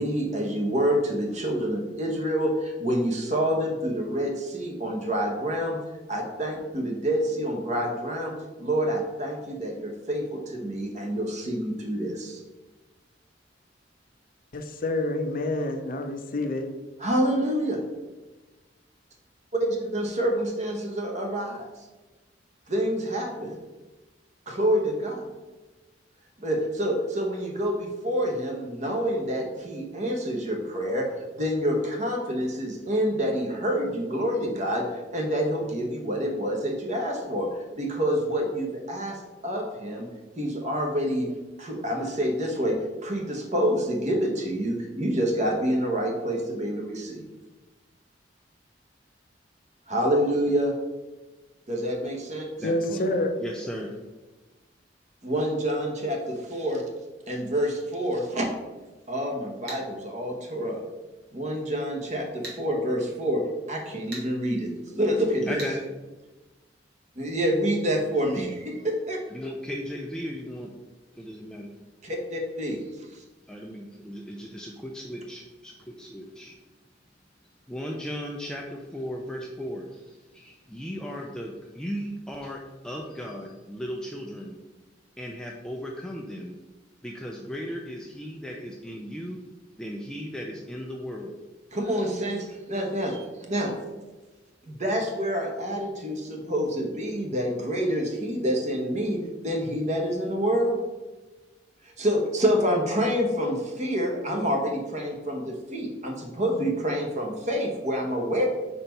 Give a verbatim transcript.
as you were to the children of Israel when you saw them through the Red Sea on dry ground. I thank through the Dead Sea on dry ground. Lord, I thank you that you're faithful to me and you'll see me through this. Yes, sir. Amen. I receive it. Hallelujah. The circumstances arise. Things happen. Glory to God. But so, so when you go before him, knowing that he answers your prayer, then your confidence is in that he heard you, glory to God, and that he'll give you what it was that you asked for. Because what you've asked of him, he's already, I'm going to say it this way, predisposed to give it to you. You just got to be in the right place to be able to receive. Hallelujah. Does that make sense? Yes, sir. Yes, sir. First John chapter four and verse four. Oh, my Bible's all tore up. First John chapter four, verse four. I can't even read it. Look, look at this. Okay. Yeah, read that for me. You want K J V or you want, what does it matter? K J V. All right, let me, it's, it's a quick switch. It's a quick switch. First John chapter four, verse four. Ye are the ye are of God, little children, and have overcome them, because greater is he that is in you than he that is in the world. Come on, saints. Now, now, now, that's where our attitude is supposed to be, that greater is he that's in me than he that is in the world. So, so if I'm praying from fear, I'm already praying from defeat. I'm supposed to be praying from faith, where I'm aware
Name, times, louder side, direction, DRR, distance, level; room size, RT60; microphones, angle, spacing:
voice 1, 0.0-5.8 6.1-8.3 8.6-12.4 17.0-17.8 19.5-21.7 22.7-23.5 24.5-25.2 26.4-31.1 31.4-37.5 37.7-40.1 40.4-41.3 41.6-42.8 43.0-47.2 49.9-50.7 51.7-52.5 55.2-56.8 57.3-58.5 59.1-60.8 61.3-63.4 63.7-64.7 65.0-65.6 67.2-69.2 72.0-72.8 73.1-73.2 91.7-93.2 93.5-93.7 94.7-100.8 101.8-108.5, equal, 40° right, 2 dB, 1.1 m, -27 dB
voice 2, 14.5-16.7 52.6-53.3, left 1 dB, 50° left, 6 dB, 0.6 m, -27 dB
voice 3, 52.6-53.0 53.4-53.9 65.5-65.8 69.3-70.7 71.2-71.7 73.5-76.5 77.7-84.6 85.2-86.6 87.0-89.4 89.8-91.3 93.1-93.2, equal, 5° left, -1 dB, 0.4 m, -36 dB
sound 1, 59.7-59.8 62.4-62.6 64.1-64.3 65.6-65.8, right 2 dB, 60° right, 1.8 m, -38 dB
4.5 x 4.3 x 5.2 m, 1.2 s
head